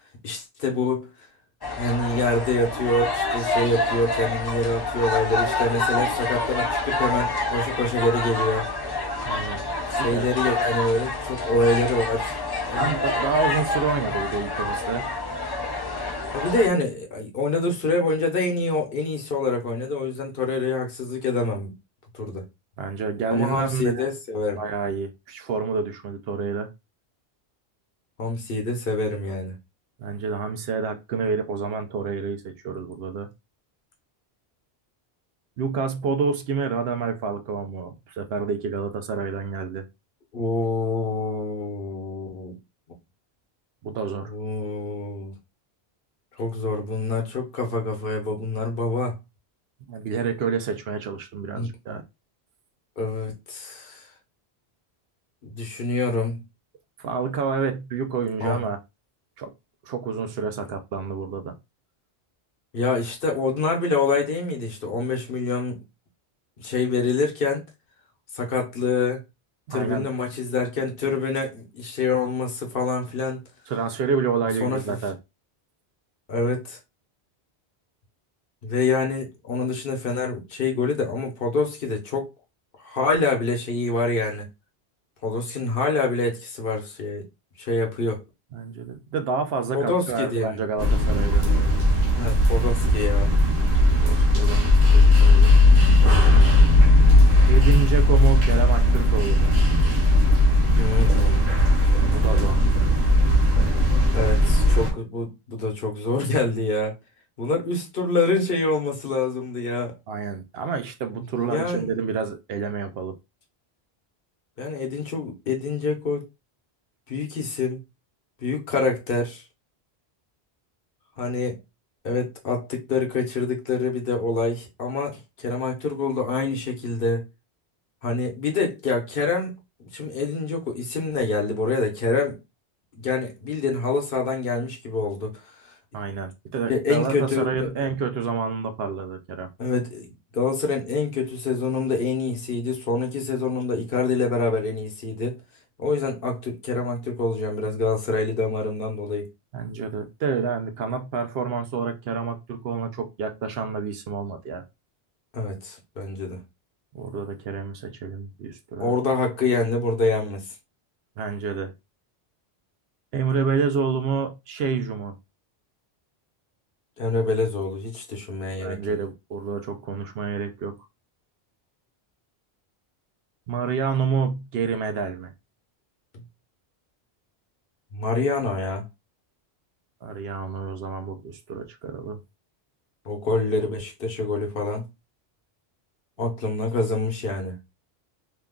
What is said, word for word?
İşte bu yani yerde yatıyor, işte şey yapıyor, kendini yere atıyor olayları. İşte mesela sakatlanıp çıkıp hemen koşa koşa geri geliyor. Aynen. Şeyleri yok hani böyle çok olayları var. Yani daha uzun süre oynadı bir de ilk yarısı. Bir de yani oynadığı süre boyunca da en iyi en iyisi olarak oynadı. O yüzden Torreira'ya haksızlık edemem bu turda. Bence Ama geldiğinden Hamsi'yi beri de severim. bayağı iyi. Hiç formu da düşmedi Torreira. Hamsi'yi de severim yani. Bence de Hamsi'ye de hakkını verip o zaman Torreira'yı seçiyoruz burada da. Lucas Podolski mi, Radamel Falcao mu? Bu sefer de iki Galatasaray'dan geldi. Oo. Bu da zor. Oo. Çok zor. Bunlar çok kafa kafaya. Bunlar baba. Ya bilerek öyle seçmeye çalıştım birazcık daha. Evet. Düşünüyorum. Falcao evet büyük oyuncu Aa. ama çok çok uzun süre sakatlandı burada da. Ya işte onlar bile olay değil miydi işte on beş milyon şey verilirken sakatlığı tribünde Aynen. maç izlerken tribüne şey olması falan filan. Transferi bile olay değil Sonra zaten. evet ve yani onun dışında Fener şey golü de ama Podolski de çok hala bile şeyi var yani. Podolski'nin hala bile etkisi var şey şey yapıyor. Bence de. Bir de daha fazla katkı Podolski verdi diye. bence Galatasaray'da. Evet Podolski ya. Edin Dzeko mu, Kerem Aktürkoğlu mu? Bu da zor. Evet çok bu bu da çok zor geldi ya. Bunlar üst turların şeyi olması lazımdı ya. Aynen. Ama işte bu turlar Ya için dedim biraz eleme yapalım. yani Edin çok Edin Dzeko büyük isim, büyük karakter. Hani evet attıkları, kaçırdıkları bir de olay ama Kerem Aktürkoğlu da aynı şekilde. Hani bir de ya Kerem şimdi Edin Dzeko isimle geldi buraya da Kerem yani bildiğin halı sahadan gelmiş gibi oldu. Aynen. Bir de Ve en kötü Galatasaray'ın en kötü zamanında parladı Kerem. evet Galatasaray'ın en kötü sezonunda en iyisiydi. Sonraki sezonunda Icardi ile beraber en iyisiydi. O yüzden Aktürk, Kerem Aktürkoğlu olacağım biraz Galatasaraylı damarımdan dolayı. Bence de. De yani kanat performansı olarak Kerem Aktürkoğlu'na çok yaklaşan da bir isim olmadı ya. Evet bence de. Orada da Kerem'i seçelim bir üst tura. Orada hakkı yendi, burada yenmez. Bence de. Emre Belezoğlu mu, Şeycu mu? Emre Belezoğlu hiç düşünmeye gerek Bence de yok. burada çok konuşmaya gerek yok. Mariano mu, Geri Medel mi? Mariano ya. Mariano'yu o zaman bu üst tura çıkaralım. O golleri Beşiktaş'a golü falan aklımda kazanmış yani.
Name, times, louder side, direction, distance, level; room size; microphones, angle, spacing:
voice 1, 0.2-1.1 1.8-8.7 9.9-12.9 16.3-21.7 22.2-22.4 23.3-24.6 28.2-29.6 40.3-42.6 44.3-45.3 46.4-49.2 51.6-51.7 53.0-54.0 55.4-56.4 58.4-58.6 62.7-65.8 66.6-67.6 68.3-69.2 69.7-73.4 74.6-75.0 76.3-76.8 78.6-82.3 82.8-84.5 85.2-87.2 87.6-88.2 89.7-90.6 92.1-93.3 100.8-101.5 104.1-107.0 107.4-109.9 111.4-111.9 114.6-116.3 117.1-117.8 118.4-119.4 121.2-121.6 122.0-127.2 128.0-129.6 129.9-132.4 132.9-135.4 136.7-137.7 139.6-140.1 140.3-145.4 145.8-149.3 155.3-156.4 158.8-160.4 167.0-168.8 177.9-178.8 183.0-184.8 186.2-187.6, left 3 dB, 60° left, 1.1 m, -26 dB
sound 1, 1.6-16.7, left 3 dB, 35° left, 0.4 m, -27 dB
voice 2, 9.2-9.7 10.0-10.3 12.7-15.1 22.8-24.1 24.6-26.7 30.0-33.3 35.6-39.9 43.8-44.3 49.9-52.0 57.0-58.8 59.4-59.5 59.9-61.6 69.7-70.1 73.7-75.2 88.5-91.4 93.9-95.6 97.5-99.5 102.1-102.6 110.1-113.2 135.9-139.5 149.5-154.6 156.9-158.9 161.2-161.7 163.1-165.2 168.6-170.7 173.5-175.3 180.0-182.2, right 5 dB, 70° right, 0.8 m, -28 dB
sound 2, 90.8-104.9, left 1 dB, 45° right, 0.9 m, -17 dB
3.0 x 2.3 x 3.5 m
omnidirectional pair, 1.1 m